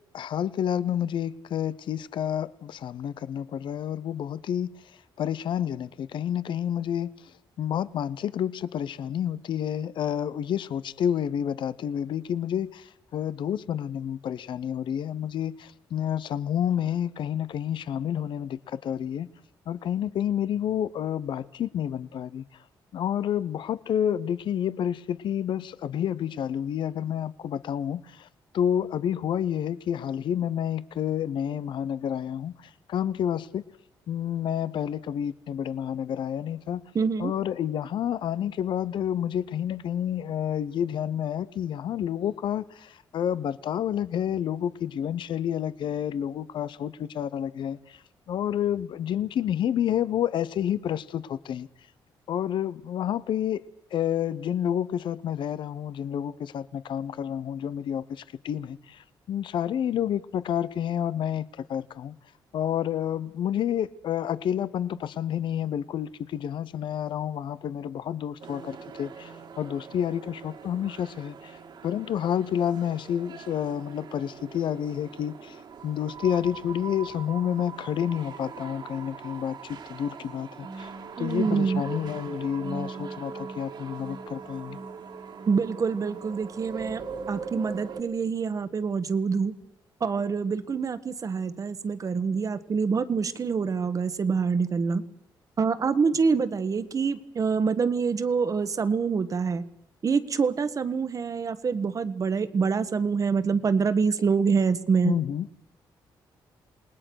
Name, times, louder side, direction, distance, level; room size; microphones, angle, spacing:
voice 1, 0.1-4.9 5.2-19.3 19.7-22.4 22.9-28.3 28.5-33.6 34.1-36.8 37.2-48.0 48.3-51.7 52.3-53.6 53.9-62.2 62.5-71.6 71.8-80.9 81.2-84.8 105.0-105.5, left 9 dB, 70° left, 0.8 m, -29 dB
voice 2, 36.9-37.3 81.2-81.8 85.5-89.5 90.0-95.0 95.6-99.6 100.0-105.2, right 5 dB, 45° right, 1.4 m, -26 dB
sound 1, 68.4-88.0, right 5 dB, 65° right, 2.6 m, -41 dB
28.0 x 19.5 x 6.4 m
cardioid pair, 105°, 8 cm